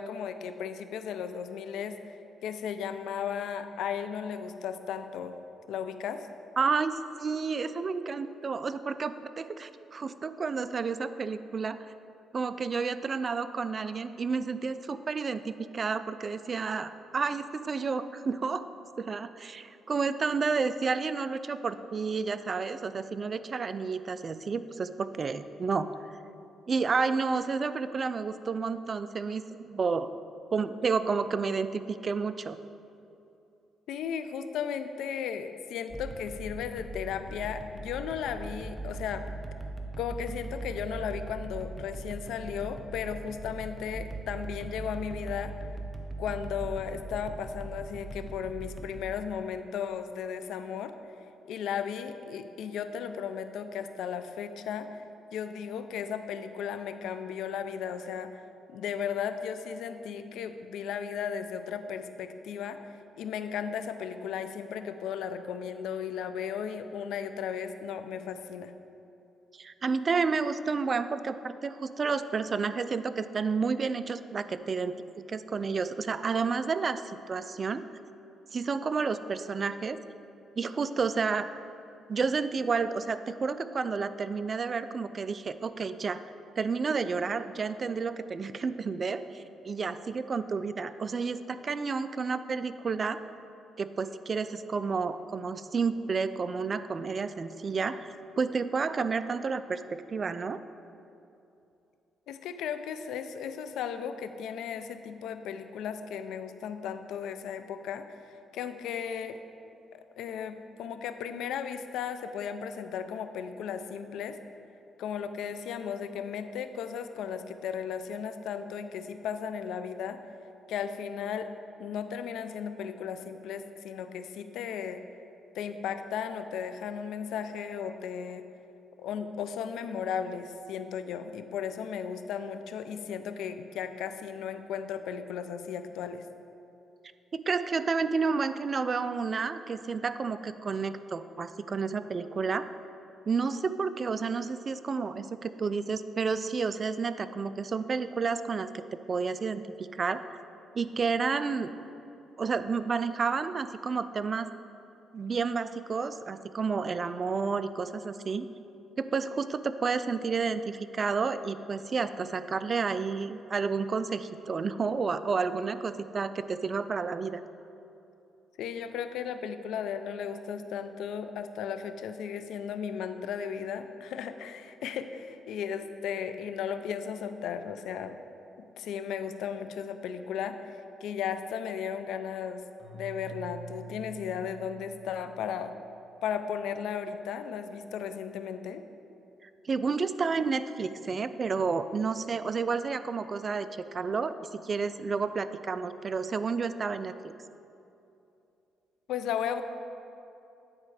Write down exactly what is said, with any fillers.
como de que principios de los dos mil que se llamaba A él no le gustas tanto. ¿La ubicas? Ay, sí, esa me encantó. O sea, porque aparte justo cuando salió esa película, como que yo había tronado con alguien y me sentía súper identificada porque decía: "Ay, es que soy yo", ¿no? O sea, como esta onda de si alguien no lucha por ti, ya sabes, o sea, si no le echa ganitas y así, pues es porque no. Y, ay, no, o sea, esa película me gustó un montón, se me hizo, com digo, como que me identifiqué mucho. Sí, justamente siento que sirve de terapia. Yo no la vi, o sea, como que siento que yo no la vi cuando recién salió, pero justamente también llegó a mi vida cuando estaba pasando así de que por mis primeros momentos de desamor y la vi y, y yo te lo prometo que hasta la fecha yo digo que esa película me cambió la vida, o sea, de verdad yo sí sentí que vi la vida desde otra perspectiva y me encanta esa película y siempre que puedo la recomiendo y la veo y una y otra vez, no, me fascina. A mí también me gusta un buen, porque aparte justo los personajes siento que están muy bien hechos para que te identifiques con ellos. O sea, además de la situación, sí son como los personajes. Y justo, o sea, yo sentí igual, o sea, te juro que cuando la terminé de ver, como que dije, ok, ya, termino de llorar, ya entendí lo que tenía que entender y ya, sigue con tu vida. O sea, y está cañón que una película que pues si quieres es como, como simple, como una comedia sencilla, pues te pueda cambiar tanto la perspectiva, ¿no? Es que creo que es, es- eso es algo que tiene ese tipo de películas que me gustan tanto de esa época, que aunque eh, como que a primera vista se podían presentar como películas simples, como lo que decíamos, de que mete cosas con las que te relacionas tanto y que sí pasan en la vida, que al final no terminan siendo películas simples, sino que sí te, te impactan o te dejan un mensaje o te o, o son memorables, siento yo, y por eso me gustan mucho y siento que ya casi no encuentro películas así actuales. ¿Y crees que yo también tiene un buen que no veo una que sienta como que conecto así con esa película? No sé por qué, o sea, no sé si es como eso que tú dices, pero sí, o sea, es neta, como que son películas con las que te podías identificar y que eran, o sea, manejaban así como temas bien básicos, así como el amor y cosas así, que pues justo te puedes sentir identificado y pues sí, hasta sacarle ahí algún consejito, ¿no? O, a- o alguna cosita que te sirva para la vida. Sí, yo creo que la película de él no le gustas tanto, hasta la fecha sigue siendo mi mantra de vida. Y este, y no lo pienso soltar, o sea, sí me gusta mucho esa película, que ya hasta me dieron ganas de verla. ¿Tú tienes idea de dónde está para, para ponerla ahorita? ¿La has visto recientemente? Según yo estaba en Netflix, ¿eh? Pero no sé, o sea, igual sería como cosa de checarlo y si quieres luego platicamos, pero según yo estaba en Netflix. Pues la voy a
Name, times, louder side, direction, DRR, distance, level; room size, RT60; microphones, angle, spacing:
voice 1, 0.0-1.9 2.4-5.3 5.7-6.3 33.9-39.2 40.0-45.5 46.2-50.9 51.5-55.0 55.3-58.3 58.7-62.8 63.2-68.7 102.3-109.4 110.2-114.4 115.0-120.2 120.7-121.5 121.8-125.0 125.5-128.4 129.0-136.2 168.6-178.2 178.6-180.6 181.0-182.6 182.9-185.7 186.2-188.8 199.1-199.6, left 7 dB, 85° left, 10 dB, 0.4 m, -35 dB
voice 2, 6.6-11.9 12.3-18.7 19.0-25.9 26.7-30.1 30.5-32.6 69.5-77.9 78.5-80.0 80.6-81.5 82.1-86.2 86.6-93.2 93.8-100.6 137.3-142.7 143.3-150.4 150.7-151.7 152.4-154.5 155.1-158.5 159.0-167.4 189.4-197.3, right 5 dB, 40° right, 12 dB, 0.3 m, -31 dB
sound 1, 35.9-49.1, right 2 dB, 10° right, 0.7 m, -40 dB
Keyboard (musical), 182.8-185.9, right 5 dB, 10° left, 1.7 m, -47 dB
9.7 x 4.4 x 4.8 m, 2.8 s
cardioid pair, 90°, 0 cm